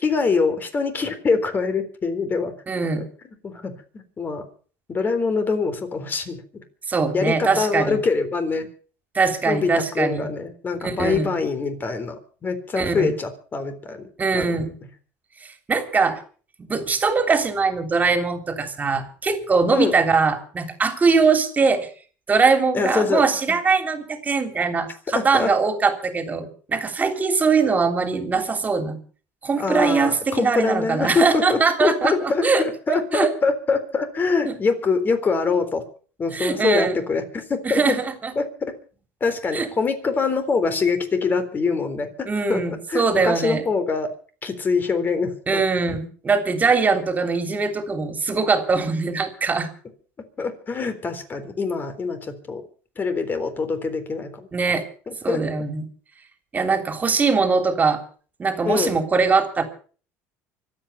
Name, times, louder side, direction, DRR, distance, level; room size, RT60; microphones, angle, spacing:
voice 1, 0.0-2.6 3.4-4.5 4.9-6.6 7.1-8.7 9.5-14.1 14.3-14.6 19.7-20.0 22.7-23.2 25.1-25.5 29.6-35.8 36.2-38.0 38.4-38.7 39.2-44.1 44.4-45.6 50.4-52.6 53.0-54.5 55.1-55.4 58.7-58.9, left 4 dB, 25° left, 9 dB, 3.8 m, -24 dB
voice 2, 2.7-3.1 6.9-8.0 9.1-10.3 10.8-11.3 12.8-13.1 14.2-14.8 15.7-16.2 16.6-21.9 22.3-29.0 29.4-32.6 32.9-33.3 34.4-34.5 36.3-37.0 37.6-38.3 39.5-39.7 42.2-43.6 45.5-49.7 54.5-54.8 55.2-55.8 56.5-58.0 58.4-59.6, right 4 dB, 25° right, 7 dB, 3.3 m, -21 dB
25.0 x 8.9 x 5.8 m, 0.41 s
supercardioid pair, 115°, 7 cm